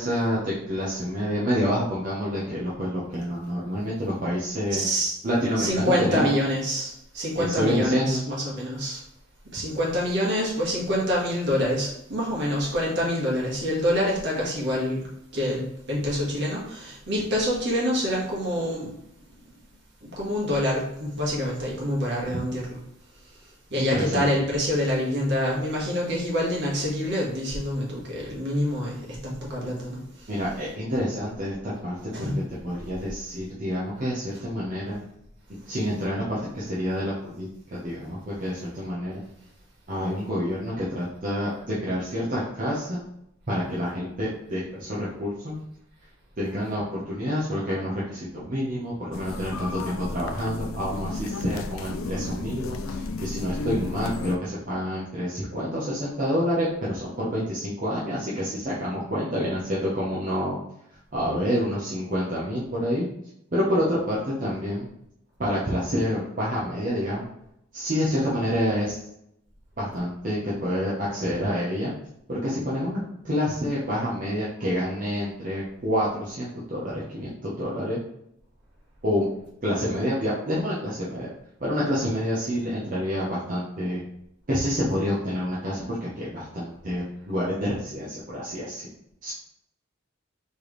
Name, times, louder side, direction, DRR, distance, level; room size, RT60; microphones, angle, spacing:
voice 1, 0.0-4.9 5.2-6.3 7.4-8.2 23.7-24.3 30.3-32.3 32.6-35.0 35.7-39.2 39.9-43.0 43.5-45.6 46.4-60.6 61.1-63.1 63.5-64.9 65.4-67.3 67.7-69.0 69.8-71.9 72.3-73.0 73.2-78.0 79.0-79.3 79.6-81.3 81.6-84.0 84.5-88.9 89.2-89.3, equal, 40° right, -7 dB, 0.9 m, -28 dB
voice 2, 4.7-5.1 5.5-9.0 9.5-15.1 15.3-18.9 20.0-22.8 23.7-29.0 29.2-30.0 30.3-30.4 32.1-32.4, equal, 60° right, -4 dB, 1.6 m, -26 dB
sound 1, 49.1-54.4, left 3 dB, 80° left, 0.4 m, -33 dB
4.5 x 3.4 x 3.2 m, 0.77 s
head